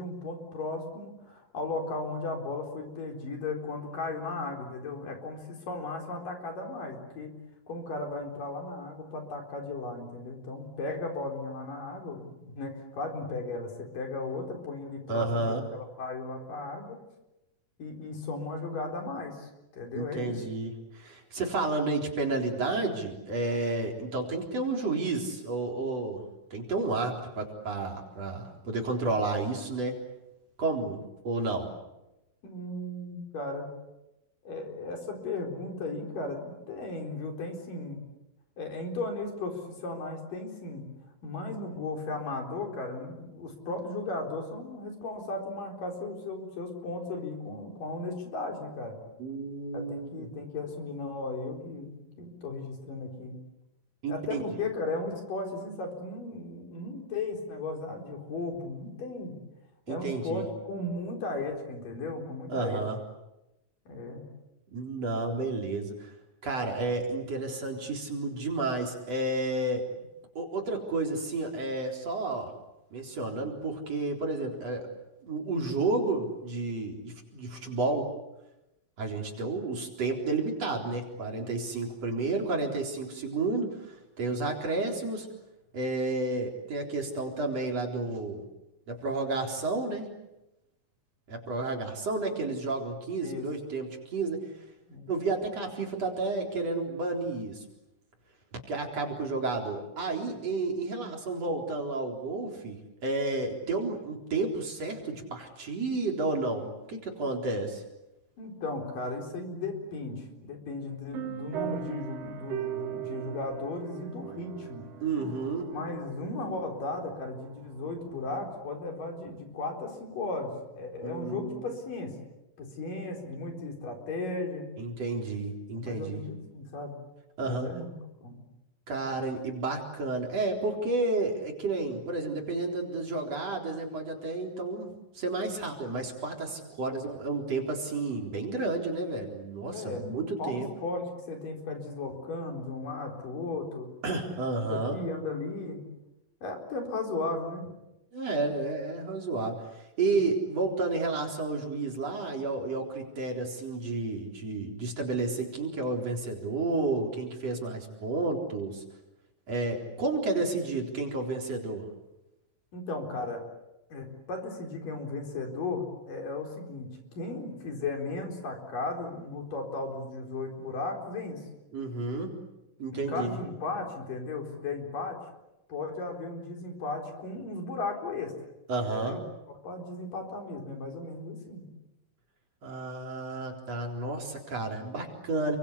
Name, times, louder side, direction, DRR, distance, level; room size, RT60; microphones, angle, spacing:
voice 1, 0.0-7.3 7.7-17.0 17.8-20.4 32.4-33.7 34.5-38.0 38.6-40.9 41.2-49.0 49.7-53.4 54.1-59.4 59.9-62.8 63.9-64.2 93.2-93.5 94.9-95.1 108.4-114.9 115.7-122.2 122.6-124.7 125.7-126.9 127.4-127.9 128.2-128.4 139.7-140.1 140.4-143.9 144.6-145.8 146.4-147.7 162.7-163.4 163.9-171.4 172.9-175.2 175.7-178.3 178.9-179.2 179.6-181.6, left 3 dB, 70° left, 2 dB, 5.9 m, -36 dB
voice 2, 15.1-15.6 19.9-26.2 26.5-30.0 30.6-31.7 49.2-50.3 54.0-54.4 59.9-60.4 62.5-63.0 64.7-66.1 66.4-69.9 70.3-72.5 72.9-74.9 75.2-78.1 79.0-85.3 85.7-88.5 88.9-90.1 91.3-94.4 95.1-97.6 98.7-102.8 103.0-107.8 115.0-115.7 121.0-121.7 124.8-126.2 127.4-127.7 128.9-134.9 135.1-140.7 144.0-145.0 148.1-158.8 159.5-161.9 171.7-172.3 172.8-173.4 178.7-179.2 182.6-185.6, right 3 dB, 45° right, 1 dB, 5.0 m, -31 dB
sound 1, 111.1-119.2, right 10 dB, 80° right, 3.6 m, -40 dB
30.0 x 23.5 x 8.4 m, 0.94 s
omnidirectional pair, 4.0 m